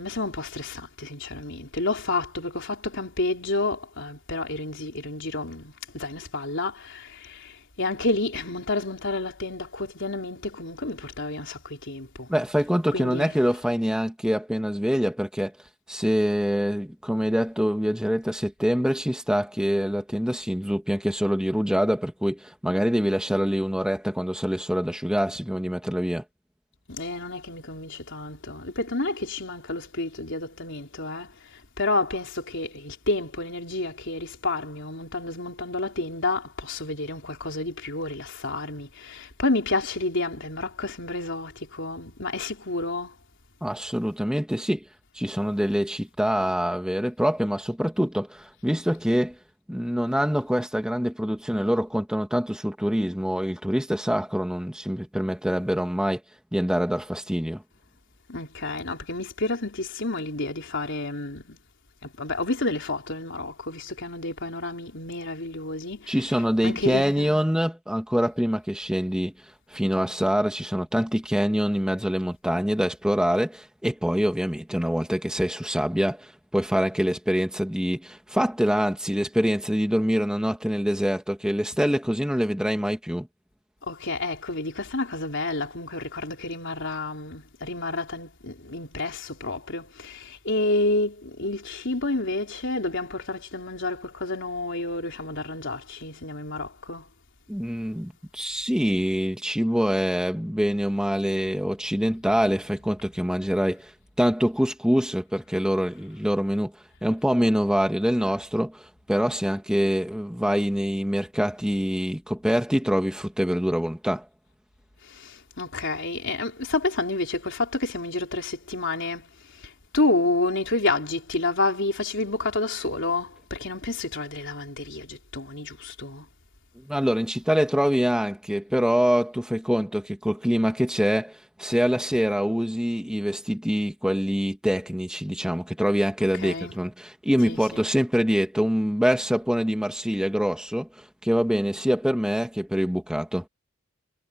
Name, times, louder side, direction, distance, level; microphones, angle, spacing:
voice 1, 0.0-12.3 12.9-13.3 26.9-43.1 58.3-61.6 62.0-66.2 66.6-67.3 83.9-97.1 115.0-126.3 136.4-136.7 137.5-137.8, left 2 dB, 60° left, 4.0 m, -29 dB
voice 2, 12.3-15.5 15.9-26.2 43.6-44.9 45.2-49.4 49.7-56.2 56.5-57.6 66.1-69.3 69.7-83.3 97.5-103.9 104.2-106.7 107.0-108.8 109.1-114.3 126.9-143.4, equal, 5° right, 1.8 m, -25 dB
head